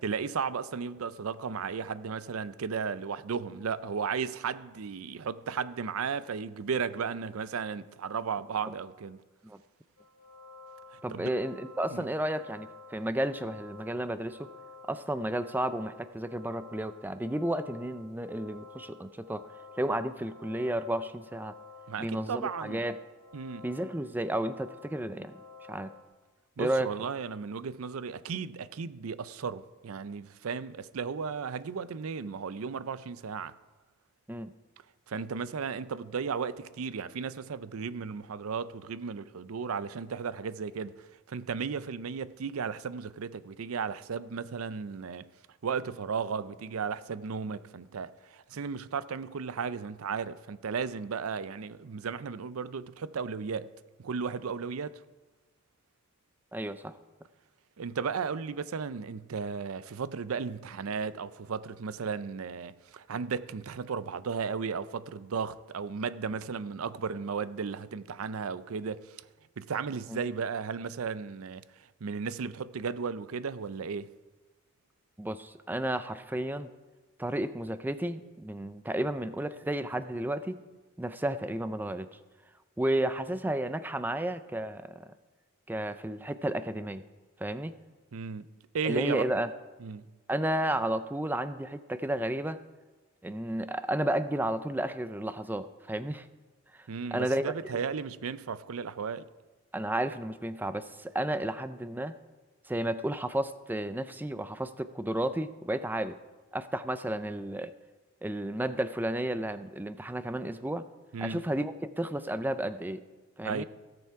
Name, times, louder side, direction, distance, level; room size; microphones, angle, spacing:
voice 1, 0.0-9.2 11.1-11.3 11.9-12.1 21.9-22.8 23.3-23.7 26.6-33.5 35.1-45.3 45.6-53.7 54.0-55.0 57.8-69.2 69.6-71.6 72.0-74.1 88.1-88.5 88.7-89.3 89.8-90.1 96.9-99.2 111.1-111.4 113.4-113.6, right 6 dB, 85° right, 0.5 m, -35 dB
sound 1, 10.0-26.0, left 3 dB, 70° left, 2.7 m, -51 dB
voice 2, 11.0-14.5 14.9-19.4 19.7-21.5 22.0-23.0 23.6-25.4 25.7-25.9 26.6-26.9 34.3-34.5 56.5-57.0 70.1-70.2 75.2-76.7 77.2-80.6 81.0-82.2 82.8-85.1 85.7-87.0 87.4-87.7 88.8-89.5 90.3-92.6 93.2-96.3 96.7-97.5 99.7-102.1 102.7-106.2 106.5-107.7 108.2-110.9 111.2-113.0 113.4-113.6, right 1 dB, 10° right, 0.4 m, -32 dB
16.5 x 7.0 x 4.7 m
head